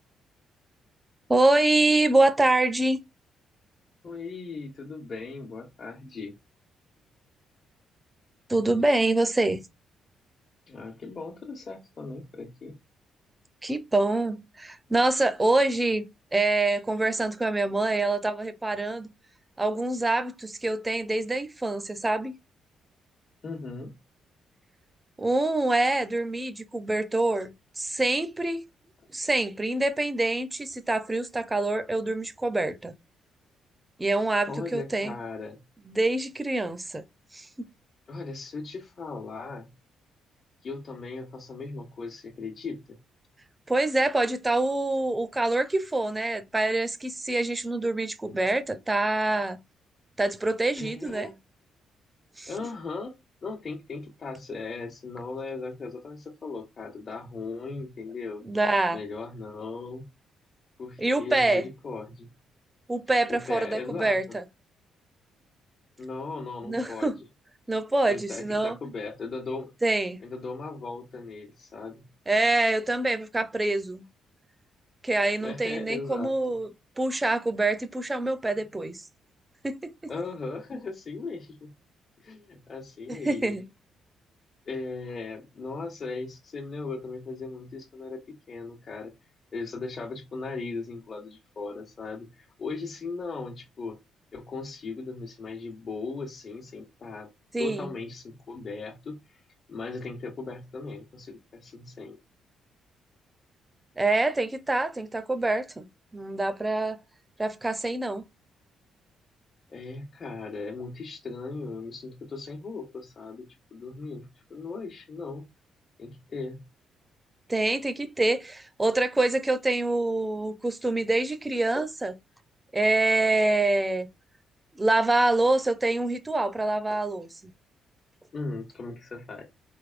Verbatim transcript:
Oi, boa tarde. Oi, tudo bem? Boa tarde. Tudo bem, e você? Ah, que bom, tudo certo também por aqui. Que bom. Nossa, hoje, é, conversando com a minha mãe, ela estava reparando alguns hábitos que eu tenho desde a infância, sabe? Uhum. Um é dormir de cobertor sempre, sempre, independente se tá frio, se tá calor, eu durmo de coberta. E é um hábito que eu Olha, tenho cara, desde criança. olha, se eu te falar que eu também eu faço a mesma coisa, você acredita? Pois é, pode estar o, o calor que for, né? Parece que se a gente não dormir de coberta, tá, tá desprotegido, né? É, aham. Não, tem, tem que estar, é, senão é exatamente o que você falou, cara, dá ruim, entendeu? Dá. Melhor não, E o porque pé? misericórdia. O pé para O fora da pé, exato. coberta? Não, não, não Não, pode. não Tem que pode, estar, tem que estar senão coberto. Eu ainda dou, tem. ainda dou uma volta nele, sabe? É, eu também, pra ficar preso. Que aí não tem É, nem exato. como puxar a coberta e puxar o meu pé depois. Aham, assim mesmo. Assim mesmo. É, nossa, é isso que você me lembrou. Eu também fazia muito isso quando eu era pequeno, cara. Eu só deixava, tipo, o nariz, assim, pro lado de fora, sabe? Hoje, sim, não. Tipo, eu consigo dormir assim, mais de boa, assim, sem estar Sim. totalmente, assim, coberto. Mas eu tenho que ter coberto também. Não consigo ficar assim sem. É, tem que estar, tem que estar coberto. Não dá pra, pra ficar sem, não. É, cara, é muito estranho. Eu me sinto que eu tô sem roupa, sabe? Tipo, dormindo. Tipo, noite, não. Tem que ter. Tem, tem que ter. Outra coisa que eu tenho costume desde criança é lavar a louça. Eu tenho um ritual para lavar a louça. Hum, como que você faz?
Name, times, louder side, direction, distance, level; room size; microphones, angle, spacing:
voice 1, 1.3-3.0 8.5-9.6 13.6-16.0 16.3-19.1 19.6-22.4 25.2-28.6 29.1-32.9 34.0-35.1 35.9-37.0 37.3-37.7 43.7-49.6 50.2-51.3 52.4-52.5 58.4-59.0 61.0-61.7 62.9-64.4 66.6-67.1 67.7-68.8 69.8-70.2 72.3-74.0 75.0-76.7 77.0-79.0 79.6-80.1 83.1-83.6 97.5-97.9 104.0-105.9 106.1-107.0 107.4-108.2 117.5-122.2 122.7-124.1 124.7-127.5, right 2 dB, 15° right, 0.6 m, -25 dB
voice 2, 4.0-6.3 10.7-12.7 23.4-23.9 34.5-35.6 38.1-39.7 40.6-43.0 50.8-51.3 52.5-53.1 53.4-58.4 58.9-60.0 60.8-62.3 63.3-64.2 66.0-67.1 68.1-69.7 70.2-72.1 75.4-76.6 80.1-81.7 82.2-83.6 84.7-89.1 89.5-94.0 94.3-97.3 97.6-99.4 99.7-102.2 109.7-115.4 116.0-116.6 128.3-129.4, left 3 dB, 45° left, 1.1 m, -38 dB
4.1 x 3.4 x 2.5 m
cardioid pair, 90°, 0 cm